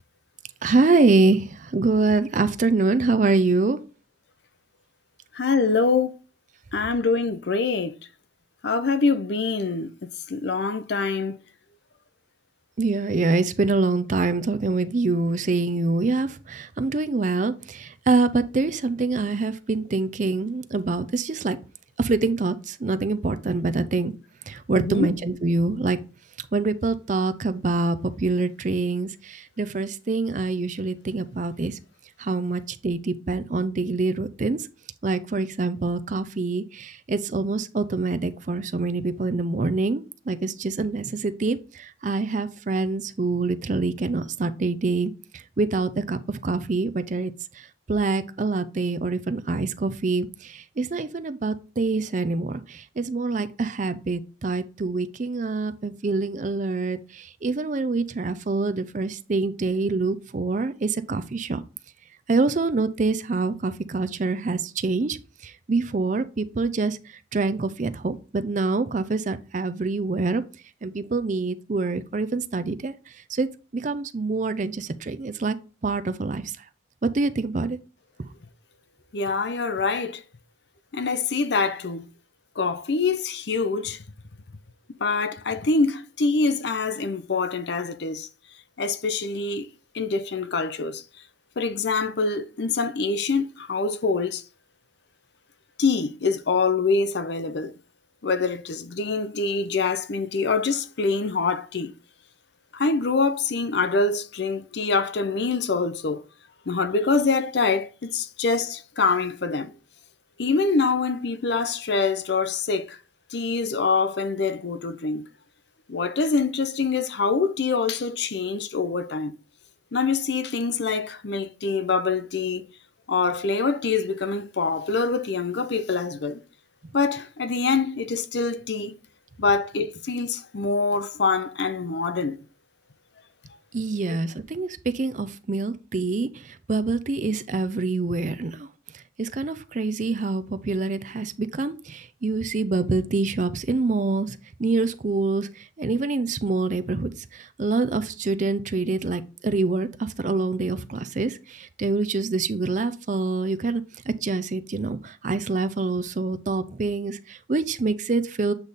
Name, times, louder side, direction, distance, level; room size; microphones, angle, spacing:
voice 1, 0.6-3.8 12.8-21.6 22.0-24.1 24.5-26.0 26.5-31.8 32.2-34.7 35.0-61.6 62.3-70.4 70.8-73.5 73.7-75.6 75.8-76.5 77.0-77.8 133.7-138.7 138.9-158.5, right 3 dB, 40° right, 0.5 m, -25 dB
voice 2, 5.3-6.2 6.7-7.9 8.6-9.9 10.3-11.4 24.7-25.1 79.1-80.2 80.9-82.1 82.6-84.0 85.0-88.3 88.8-89.7 89.9-91.0 91.6-94.4 95.8-97.7 98.2-101.9 102.7-106.2 106.7-109.7 110.4-113.0 113.3-115.3 115.9-119.3 119.9-122.7 123.1-126.4 126.9-129.0 129.4-132.4, left 4 dB, 60° left, 0.6 m, -25 dB
8.0 x 3.5 x 4.0 m
head